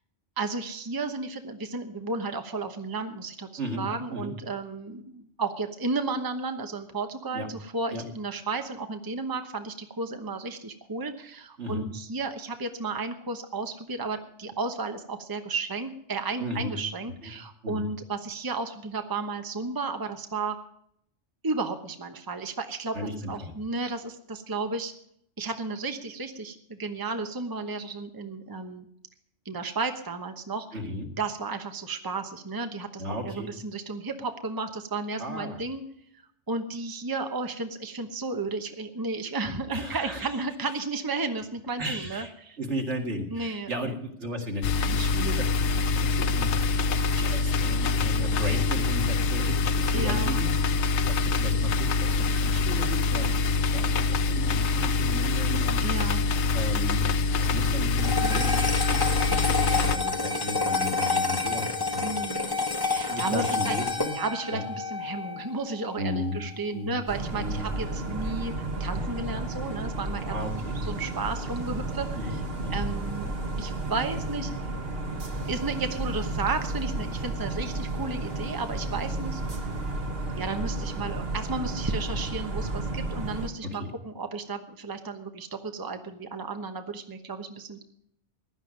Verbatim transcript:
Also, hier sind die Fitne wir sind wir wohnen halt auch voll auf'm Land, muss ich dazu Mhm, sagen und, mhm. ähm, auch jetzt in 'nem anderen Land, also in Portugal. Ja, Zuvor ich ja. in der Schweiz und auch in Dänemark fand ich die Kurse immer richtig cool. Und Mhm. hier ich habe jetzt mal einen Kurs ausprobiert, aber die Auswahl ist auch sehr geschränkt äh, ein Mhm, eingeschränkt. mhm. Und was ich hier ausprobiert habe, war mal Zumba, aber das war überhaupt nicht mein Fall. Ich war ich glaube, War das nicht ist dein auch Fall. ne, das ist das glaube ich ich hatte 'ne richtig, richtig geniale Zumba-Lehrerin in ähm, in der Schweiz damals noch. Mhm. Das war einfach so spaßig, ne? Die hat das auch Ja, eher so okay. bisschen Richtung Hip-Hop gemacht, das war mehr so mein Ah. Ding. Und die hier, oh, ich finde es ich finde es so öde. Ich i ne, ich kann kann da kann ich nicht mehr hin, ist nicht mein Ding, ne? Ist nicht dein Ding. Ne, Ja, ne. und so was wie 'ne Tanzschule, das ist sicherlich Jazz und, äh, Breaking natürlich. So was Ja. ähnliches, was du vielleicht mal guckst, ob du Tanzschule gehst, weil da ist das ziemlich gut funktionieren und, Ja. ähm, es muss ja nicht unbedingt ähm, vielleicht irgendwann motivieren werden. Und, Mhm. äh, wie ist Da da muss ich die halt da habe ich Richtung? vielleicht 'n Ja. bisschen Hemmungen, muss ich auch ehrlich Mhm, gestehen, ne? mhm. Weil ich meine, ich habe jetzt nie tanzen gelernt so, ne? Es war immer eher Ah, so 'n okay. so 'n Spaß, Rumgehüpfe. Mhm, mhm. Ähm, ich weiß nicht ist 'ne jetzt, wo du das sagst, finde ich's 'ne ich finde es 'ne richtig coole Idee, aber ich weiß nicht ja, dann müsste ich mal erst mal müsste ich recherchieren, wo's was gibt und dann müsste ich mal Okay. gucken, ob ich da vielleicht dann wirklich doppelt so alt bin wie alle anderen. Da würde ich mir, glaube ich, 'n bisschen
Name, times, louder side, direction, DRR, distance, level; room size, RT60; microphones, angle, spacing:
voice 1, 0.4-3.5 3.8-20.6 21.4-23.0 23.3-24.9 25.4-28.9 29.4-30.7 31.2-35.8 36.5-42.6 43.3-44.0 49.9-50.5 55.8-56.3 62.0-62.6 62.8-63.8 64.1-68.5 68.8-70.3 70.6-72.4 72.7-74.5 75.5-79.4 80.3-87.8, right 3 dB, 20° right, 6 dB, 1.0 m, -33 dB
voice 2, 11.6-11.9 16.4-16.8 17.2-17.3 17.6-17.9 22.9-23.5 30.7-31.1 33.0-33.5 35.2-35.6 39.7-40.3 41.8-55.8 56.5-57.1 57.4-62.1 62.9-64.2 64.5-64.7 66.0-66.4 66.7-67.0 67.3-67.7 70.3-70.8 72.2-72.4 72.6-72.8 83.6-83.9, equal, 75° right, 2 dB, 2.4 m, -35 dB
sound 1, 44.6-60.0, left 4 dB, 75° left, 1.0 m, -25 dB
sound 2, 58.0-66.5, left 3 dB, 20° left, 1.0 m, -29 dB
sound 3, 67.1-83.5, right 2 dB, 55° right, 1.7 m, -32 dB
16.0 x 11.0 x 5.1 m, 0.71 s
omnidirectional pair, 1.2 m